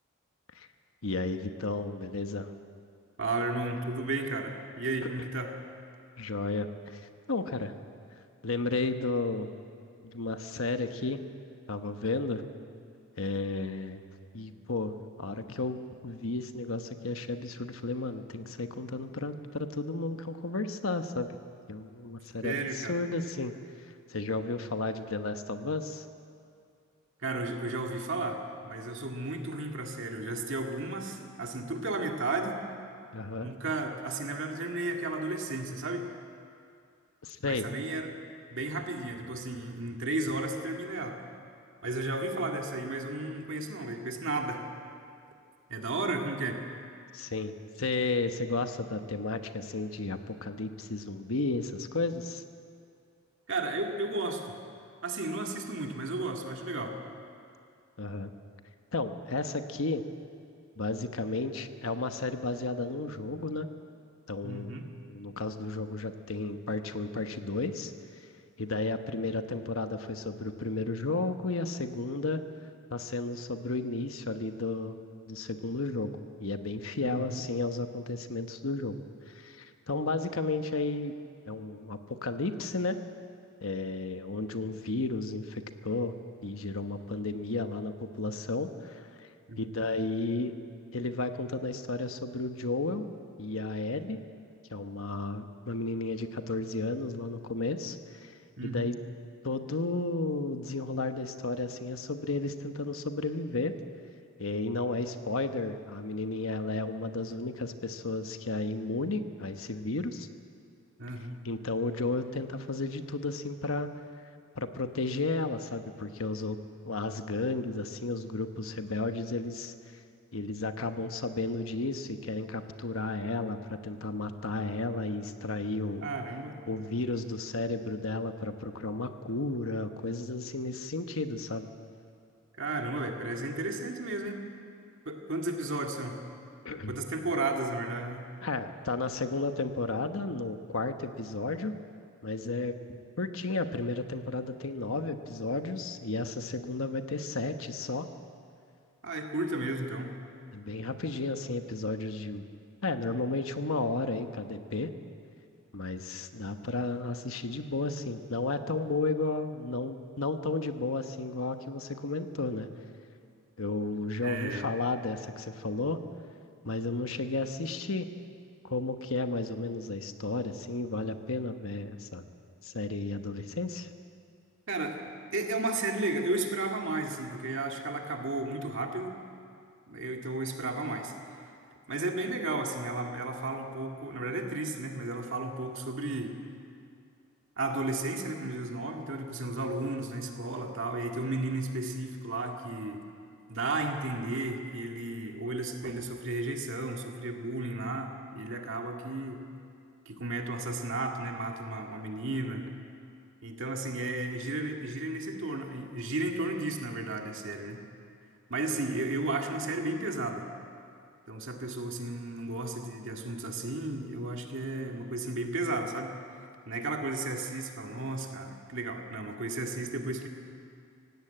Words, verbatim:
E aí, Vitão, beleza? Fala, irmão, tudo bem, cara? E aí, como que tá? Joia. Não, cara, lembrei do, de uma série aqui, tava vendo, é, e, pô, a hora que eu vi esse negócio aqui, achei absurdo. Falei, mano, tem que sair contando pra, pra todo mundo que eu conversar, sabe? É uma série Sério, cara? absurda, assim. Você já ouviu falar de The Last of Us? Cara, eu, já eu já ouvi falar, mas eu sou muito ruim pra série. Eu já assisti algumas, assim, tudo pela metade. Aham. Nunca, assim, na verdade, eu terminei aquela adolescência, sabe? Mas Sei. também era bem rapidinho, tipo assim, em três horas você termina ela. Mas eu já ouvi falar dessa aí, mas eu não conheço não, eu não conheço nada. É da hora? Como que é? Sim. Você você gosta da temática, assim, de apocalipse zumbi, essas coisas? Cara, eu, eu gosto. Assim, não assisto muito, mas eu gosto, eu acho legal. Aham. Então, essa aqui, basicamente, é uma série baseada num jogo, né? Então, Uhum. no caso do jogo já tem parte um e parte dois. E daí a primeira temporada foi sobre o primeiro jogo e a segunda tá sendo sobre o início ali do, do segundo jogo. E é bem fiel, assim, aos acontecimentos do jogo. Então, basicamente, aí é um apocalipse, né? É, onde um vírus infectou e gerou uma pandemia lá na população. E daí ele vai contando a história sobre o Joel e a Ellie, que é uma, uma menininha de catorze anos lá no começo. E daí Uhum. todo o desenrolar da história assim é sobre eles tentando sobreviver. E não é spoiler, a menininha ela é uma das únicas pessoas que é imune a esse vírus. Uhum. Então o Joel tenta fazer de tudo assim para para proteger ela, sabe? Porque os, ou- as gangues, assim, os grupos rebeldes, eles eles acabam sabendo disso e querem capturar ela para tentar matar ela e extrair o, Caramba. o vírus do cérebro dela para procurar uma cura, coisas assim nesse sentido, sabe? Caramba, velho, parece interessante mesmo, hein? Qu- Quantos episódios são? Quantas temporadas, na verdade? É, tá na segunda temporada, no quarto episódio, mas é curtinha. A primeira temporada tem nove episódios e essa segunda vai ter sete só. Ah, é curta mesmo, então. É bem rapidinho, assim, episódios de. É, normalmente uma hora aí cada E P, mas dá pra assistir de boa, assim. Não é tão boa igual. Não, não tão de boa assim igual a que você comentou, né? Eu já ouvi falar É, dessa que você falou, mas eu não cheguei a assistir. Como que é mais ou menos a história, assim? Vale a pena ver essa série adolescência? cara, é é uma série legal. Eu esperava mais, assim, porque eu acho que ela acabou muito rápido, eu- então eu esperava mais. Mas é bem legal, assim, ela, ela fala um pouco, na verdade é triste, né? Mas ela fala um pouco sobre a adolescência, né, como diz os nomes, então, tipo assim, os alunos na escola e tal, e aí tem um menino específico lá que dá a entender que ele, ou ele, ele sofria rejeição, sofria bullying lá, e ele acaba que, que comete um assassinato, né, mata uma, uma menina. Então, assim, é, gira, gira nesse torno, gira em torno disso, na verdade, a série, né? Mas, assim, eu, eu acho uma série bem pesada. Então, se a pessoa, assim, não gosta de, de assuntos assim, eu acho que é uma coisa, assim, bem pesada, sabe? Não é aquela coisa que você assiste e fala, nossa, cara, que legal. Não, é uma coisa que você assiste e depois fica.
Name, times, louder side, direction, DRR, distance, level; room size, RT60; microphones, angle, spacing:
voice 1, 1.0-2.5 6.2-7.7 8.4-9.5 10.0-11.2 11.7-12.4 13.2-14.0 14.3-21.3 21.7-23.5 24.1-26.0 33.1-33.5 37.2-37.7 47.1-52.4 58.0-58.3 58.9-60.0 60.8-63.7 64.3-64.7 65.1-67.9 68.6-72.4 72.9-75.0 75.3-76.1 76.4-79.0 79.3-81.1 81.5-83.0 83.6-86.1 86.4-89.3 89.6-90.5 90.9-93.0 93.4-94.2 94.7-99.0 99.4-103.7 104.4-110.3 111.4-113.9 114.5-116.6 116.8-119.7 120.3-126.0 126.7-131.7 136.6-136.9 138.4-141.7 142.2-142.7 143.2-148.1 150.5-152.4 152.8-154.9 155.7-162.7 163.6-166.0 166.6-168.1 168.6-172.2 172.6-173.9, left 3 dB, 70° left, 8 dB, 1.1 m, -33 dB
voice 2, 3.2-5.5 22.4-23.0 27.2-32.6 33.4-36.1 37.4-38.1 38.5-41.2 41.8-44.6 45.7-46.6 53.5-54.6 55.0-57.0 64.4-64.9 77.0-77.4 89.5-89.6 98.6-98.9 111.0-111.4 126.0-126.6 132.6-134.4 135.1-136.2 136.9-138.3 149.0-150.2 164.2-164.7 174.7-175.0 175.3-179.2 179.9-181.5 181.9-186.4 187.6-193.0 193.5-199.4 200.1-202.7 203.4-207.8 208.5-210.4 211.3-216.1 216.7-220.3, right 2 dB, 65° right, 2 dB, 2.0 m, -33 dB
17.5 x 16.5 x 9.0 m, 2.4 s
head